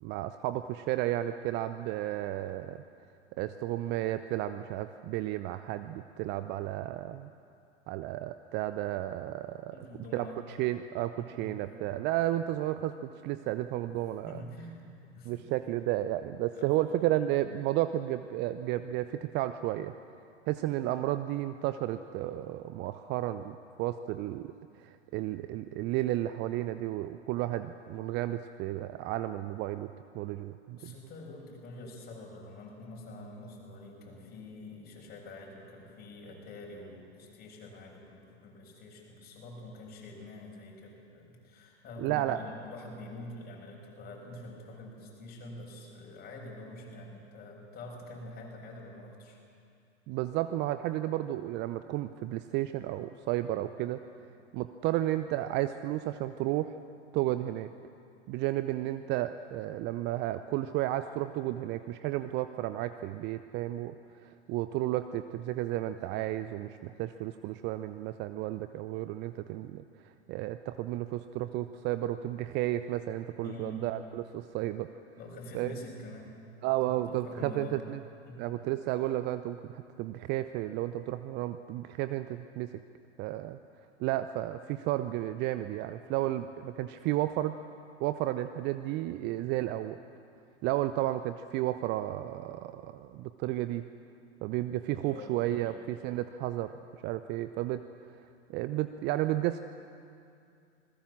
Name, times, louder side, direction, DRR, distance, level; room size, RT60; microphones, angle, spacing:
voice 1, 0.0-2.8 3.4-7.3 7.9-9.8 10.1-14.4 15.2-20.0 20.5-29.9 30.1-30.9 42.0-42.4 50.1-54.0 54.5-56.8 57.1-57.7 58.3-63.9 64.2-69.8 70.3-74.9 75.5-75.7 76.6-78.0 78.4-82.8 83.2-83.6 84.0-87.6 88.0-90.0 90.6-93.9 94.4-96.7 97.0-97.8 98.5-99.6, right 14 dB, 30° right, 11 dB, 0.7 m, -32 dB
voice 2, 9.7-10.4 11.1-11.7 13.8-13.9 14.3-14.8 15.1-15.4 16.5-16.9 30.8-49.4 73.4-73.8 75.2-76.3 76.8-77.8 78.2-78.6 95.0-95.8, left 2 dB, 25° left, -1 dB, 7.5 m, -46 dB
26.5 x 21.0 x 7.4 m, 2.5 s
figure-of-eight pair, 95°, 35 cm